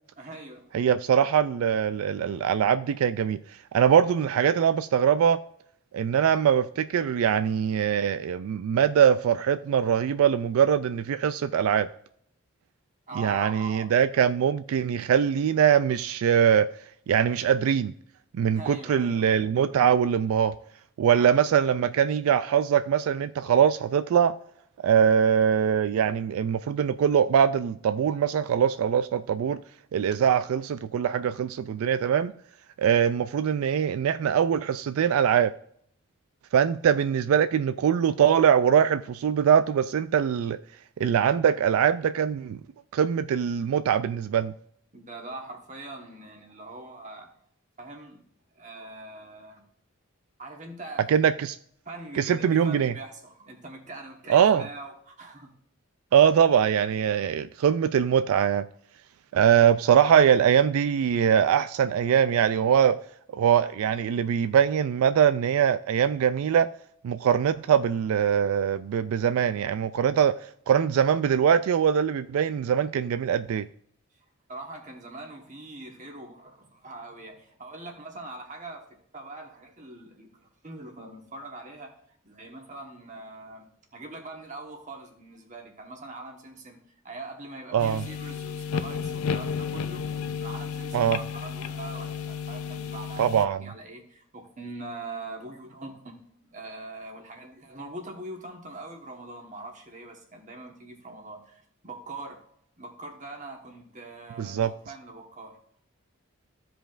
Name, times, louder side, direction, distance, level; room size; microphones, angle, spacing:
voice 1, 0.2-0.9 13.1-13.9 18.5-19.2 21.1-21.4 21.7-21.9 44.9-47.3 47.8-48.2 48.5-49.6 50.4-51.1 51.8-55.5 74.1-78.9 79.1-81.9 82.2-83.7 83.9-86.8 87.0-96.2 96.5-102.4 102.8-105.6, right 2 dB, 35° right, 1.3 m, -42 dB
voice 2, 0.7-3.4 3.7-5.4 5.9-11.9 13.2-16.7 17.1-17.9 18.3-20.5 21.0-24.3 24.8-29.6 29.9-32.3 32.8-35.5 36.5-40.6 41.0-42.6 42.9-44.5 51.1-51.6 52.2-52.9 54.3-54.7 56.1-58.7 59.3-63.0 63.3-66.7 67.0-70.4 70.7-73.7 87.7-88.0 90.9-91.2 93.2-93.6 104.4-104.7, right 8 dB, 80° right, 0.3 m, -22 dB
sound 1, 87.8-93.5, left 6 dB, 90° left, 0.5 m, -32 dB
15.0 x 5.1 x 2.5 m
head